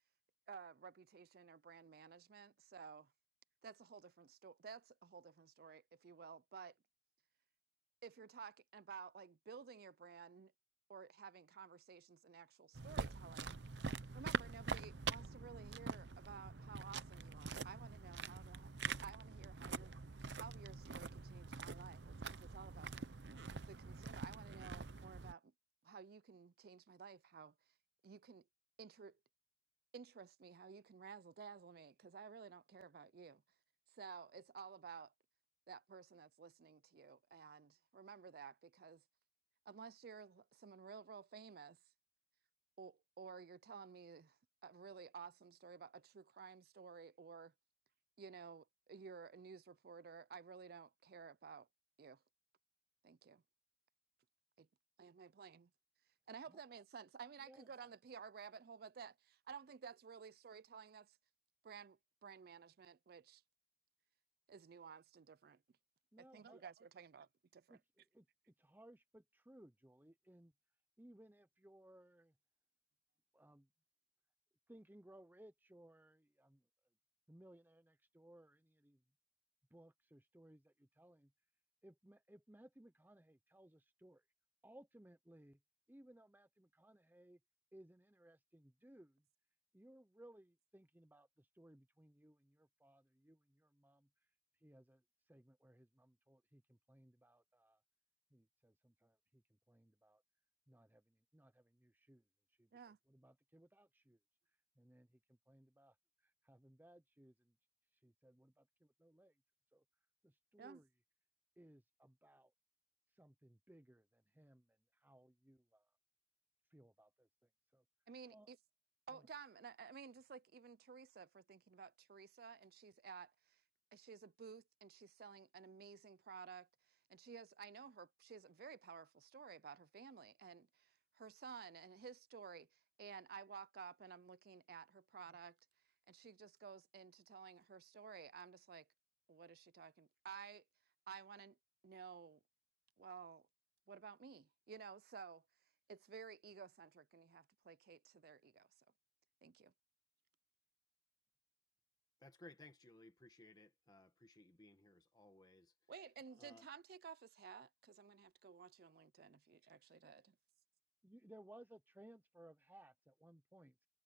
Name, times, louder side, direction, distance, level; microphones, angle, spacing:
voice 1, 0.5-3.1 3.6-6.7 8.0-10.5 10.9-13.6 14.1-18.7 19.0-19.9 20.4-22.9 23.7-25.5 25.8-27.5 28.0-28.4 28.8-29.2 29.9-33.4 33.9-35.1 35.7-39.0 39.7-41.8 42.8-47.5 48.2-51.7 52.0-52.2 53.0-53.4 54.6-54.7 55.0-55.7 56.3-61.2 61.6-63.4 64.5-65.6 66.3-67.8 102.7-103.0 110.6-110.8 118.1-118.6 119.1-123.6 123.9-135.6 136.1-138.9 139.3-140.6 141.1-141.6 141.8-142.4 143.0-143.5 143.9-145.4 145.9-148.7 149.4-149.7 155.9-160.3, right 6 dB, 60° right, 0.4 m, -54 dB
sound 1, 12.7-25.3, right 5 dB, 75° right, 0.7 m, -45 dB
voice 2, 66.1-66.6 67.7-70.5 71.0-72.3 73.3-73.7 74.7-76.6 77.3-79.0 79.7-81.3 81.8-84.2 84.6-85.6 85.9-87.4 87.7-89.2 89.7-94.1 94.6-97.8 98.3-100.2 100.7-102.2 102.6-102.7 103.1-104.2 104.8-107.5 108.0-109.4 109.7-109.8 110.2-110.9 111.6-112.5 113.1-115.9 116.7-117.8 118.3-118.5 119.1-119.3 161.0-163.9, right 1 dB, 10° right, 0.7 m, -64 dB
voice 3, 152.2-155.7 156.4-156.7, left 2 dB, 25° left, 1.7 m, -62 dB
head